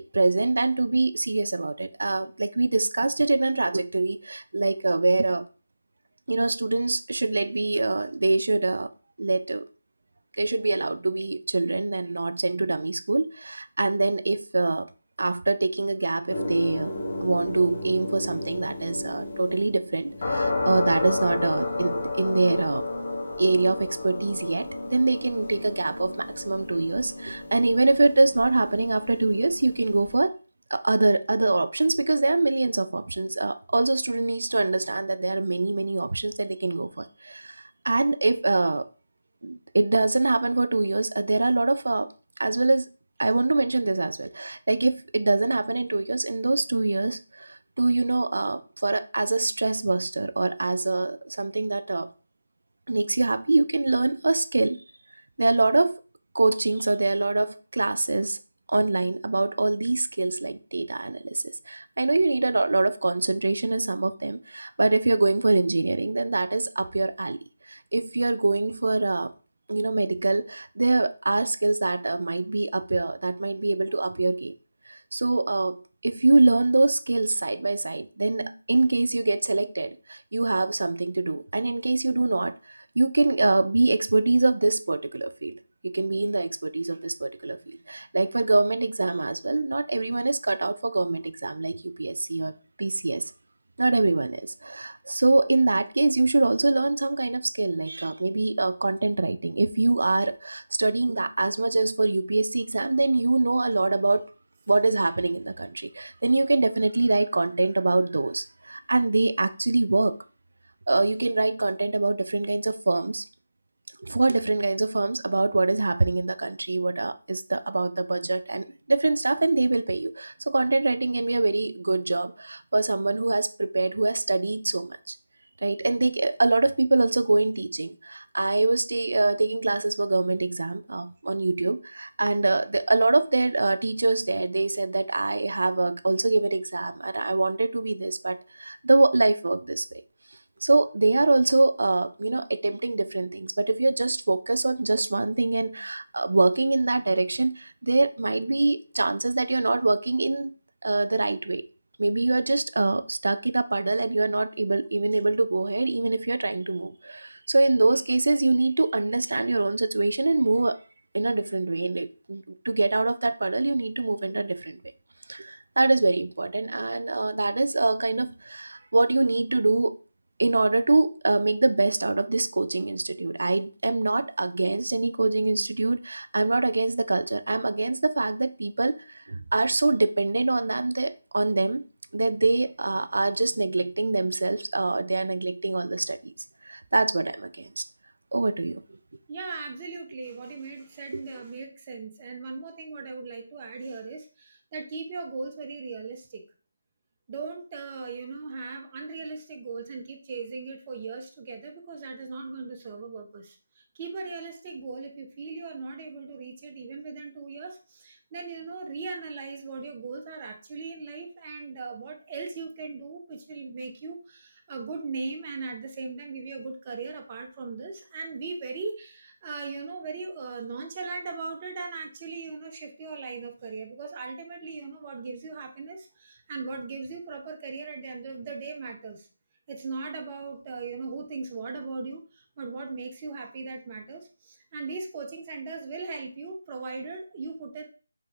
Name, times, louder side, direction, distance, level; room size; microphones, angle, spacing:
voice 1, 0.0-5.5 6.3-8.9 9.2-9.7 10.4-14.9 15.2-16.9 17.2-22.8 23.4-30.4 30.7-38.8 39.4-42.1 42.4-42.9 43.2-52.1 52.9-54.8 55.4-56.0 56.3-58.4 58.7-67.4 67.7-69.3 69.7-74.5 74.9-85.5 85.8-92.5 92.8-93.2 93.8-104.2 104.7-110.2 110.9-113.2 114.0-125.1 125.6-140.0 140.6-150.5 150.8-151.7 152.0-160.8 161.1-164.8 165.3-170.0 170.4-181.8 182.1-186.3 186.7-187.8 188.3-188.8, right 2 dB, 75° right, 0.3 m, -24 dB
sound 1, 16.3-30.2, left 2 dB, 50° left, 1.0 m, -32 dB
voice 2, 189.3-196.4 197.3-229.3 229.7-237.8, right 4 dB, 25° right, 0.6 m, -38 dB
4.1 x 3.1 x 2.4 m
figure-of-eight pair, 165°, 0 cm